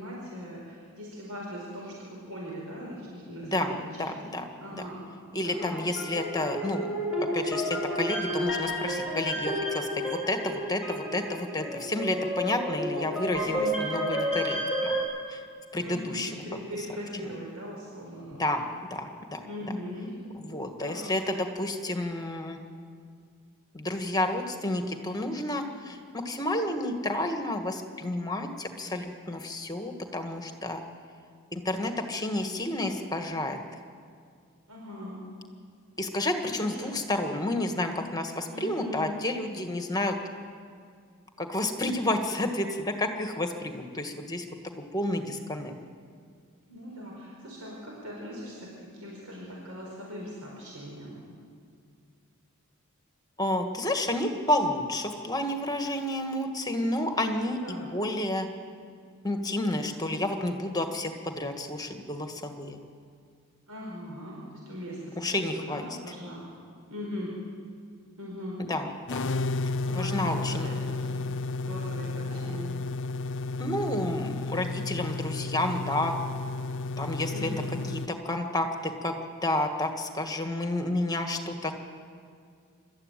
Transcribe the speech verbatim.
понимать, э, есть ли важность в том, что вы поняли, да, что Да, происходящее? да, да, да. Ага. Или там, если это, ну, опять же, если это коллеги, то можно спросить: "Коллеги, я хотела сказать вот это, вот это, вот это, вот это. Всем ли это понятно или я выразилась немного некорректно в предыдущем как бы сообщении?" Перефразировать, да, условно? Да, да, да, да. Мгм. Вот. А если это, допустим, друзья, родственники, то нужно максимально нейтрально воспринимать абсолютно все, потому что интернет-общение сильно искажает. Ага. Искажает, причем с двух сторон. Мы не знаем, как нас воспримут, а те люди не знают, как воспринимать, соответственно, как их воспримут. То есть вот здесь вот такой полный дисконнект. Ну да. Слушай, а вот как ты относишься к таким, скажем так, голосовым сообщениям? А, ты знаешь, они получше в плане выражения эмоций, но они и Да. более интимные, что ли. Я вот не буду от всех подряд слушать голосовые. Ага. То есть уместность Ушей не какая-то хватит. важна. Мгм. Мгм. Да, важна очень. Голосовые сообщения. Ну, родителям, друзьям, да. Там, если это Мгм. какие-то контакты, когда, так скажем, м меня что-то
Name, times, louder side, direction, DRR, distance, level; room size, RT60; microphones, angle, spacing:
voice 1, 0.0-3.9 4.6-5.0 5.4-5.7 13.4-13.8 15.8-18.6 19.4-20.1 20.8-21.1 34.7-35.2 36.6-36.9 38.5-39.2 46.7-51.2 57.6-57.8 63.7-64.4 64.7-66.4 66.9-67.3 68.2-68.6 69.8-70.8 71.1-71.2 71.6-72.7 77.3-77.9, equal, 85° right, -3 dB, 4.7 m, -40 dB
voice 2, 3.4-4.8 5.3-6.9 7.3-14.9 15.3-15.4 15.7-16.3 17.2-17.3 18.3-19.7 20.3-22.6 23.7-30.8 31.5-33.6 36.0-40.2 41.4-44.5 44.9-45.7 53.4-58.5 59.2-62.8 65.2-65.8 68.7-69.3 69.9-70.7 72.4-72.6 73.6-76.2 77.0-77.5 78.1-81.7, left 1 dB, 20° left, 5 dB, 1.6 m, -30 dB
sound 1, 5.5-15.0, equal, 5° right, 7.0 m, -31 dB
sound 2, 69.1-78.1, left 3 dB, 55° left, 0.6 m, -32 dB
25.5 x 13.5 x 9.0 m, 2.2 s
head